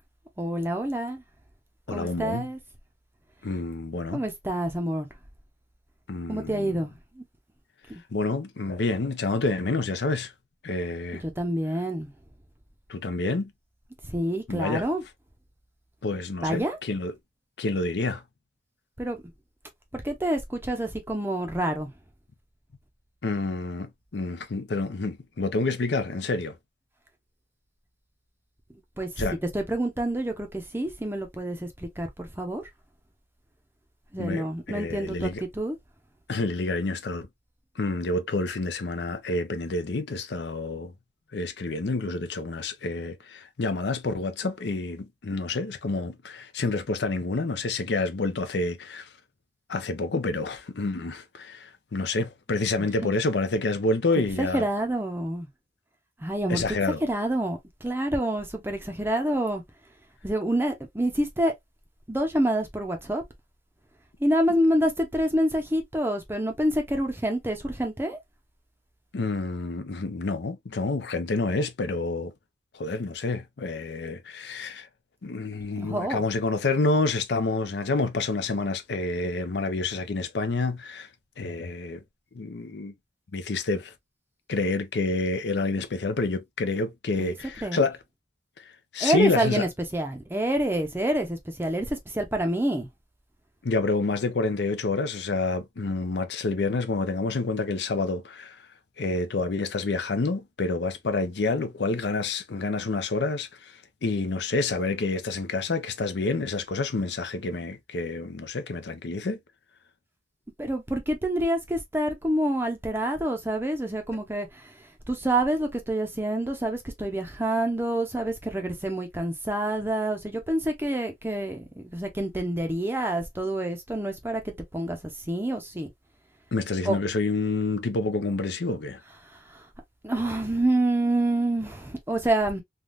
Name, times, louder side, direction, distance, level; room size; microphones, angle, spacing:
voice 1, 0.4-1.2 1.9-2.6 4.1-5.1 6.3-7.2 7.9-8.0 11.2-12.1 14.1-15.0 16.4-16.8 19.0-19.2 19.9-21.9 29.0-29.1 29.5-32.6 34.1-35.8 53.0-53.1 54.4-55.5 56.2-56.6 57.0-59.6 60.2-61.5 62.1-63.2 64.2-68.2 75.8-76.2 87.2-87.4 87.6-87.8 89.0-92.9 110.6-114.5 115.1-125.0 125.3-125.9 126.8-127.0 130.0-132.6, right 1 dB, 10° right, 0.6 m, -27 dB
voice 2, 1.9-2.5 3.4-4.2 6.1-6.8 8.1-10.3 10.6-11.2 12.9-13.5 14.5-14.8 16.0-17.1 17.6-18.2 23.2-26.5 29.2-29.4 34.2-35.4 36.3-37.3 37.8-40.9 41.3-49.1 49.7-54.7 56.5-57.0 69.1-72.3 72.7-74.9 75.2-81.1 81.4-82.0 82.3-82.9 83.3-83.9 84.5-88.0 88.6-89.6 93.6-98.6 99.0-103.7 104.0-109.4 126.5-129.0, left 3 dB, 65° left, 0.5 m, -28 dB
3.4 x 2.3 x 2.4 m
head